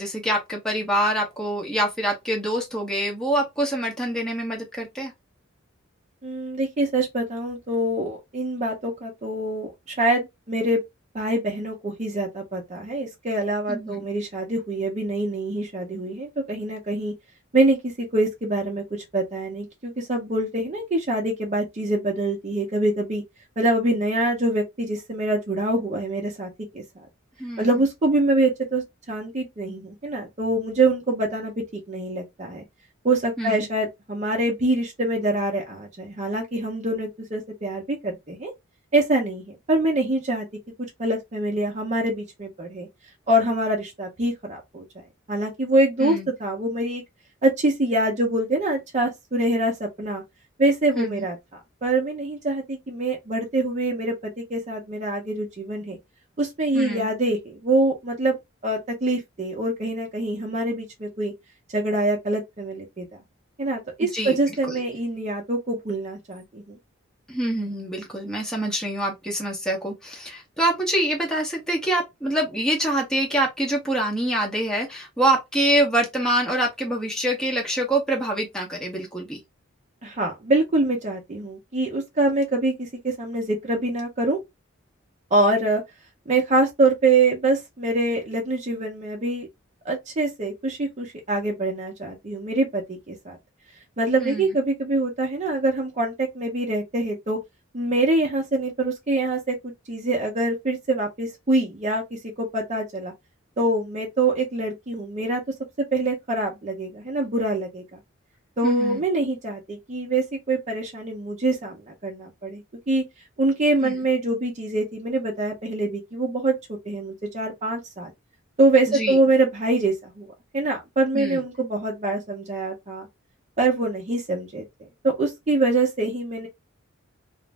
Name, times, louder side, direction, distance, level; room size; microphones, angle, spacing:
voice 1, 0.0-5.1 13.7-14.1 27.4-27.7 33.4-33.7 46.0-46.3 51.0-51.3 56.7-57.1 64.1-64.8 67.3-79.4 94.2-94.5 108.6-109.0 113.8-113.9 118.9-119.2 121.1-121.4, right 1 dB, 5° left, 0.7 m, -25 dB
voice 2, 6.2-10.8 11.1-17.1 17.5-23.2 23.6-26.5 26.7-26.8 27.6-32.6 33.0-38.5 38.9-40.5 41.0-42.9 43.3-44.8 45.3-47.0 47.4-50.2 50.6-51.4 51.8-56.0 56.4-58.4 58.6-61.3 61.7-63.2 63.6-66.8 80.0-84.4 85.3-85.8 86.3-89.5 89.8-93.4 94.0-97.4 97.7-103.1 103.6-105.4 105.9-108.0 108.6-113.0 113.4-118.1 118.6-120.3 120.5-123.1 123.6-124.6 125.0-126.5, right 2 dB, 35° right, 0.6 m, -24 dB
2.5 x 2.0 x 3.1 m
head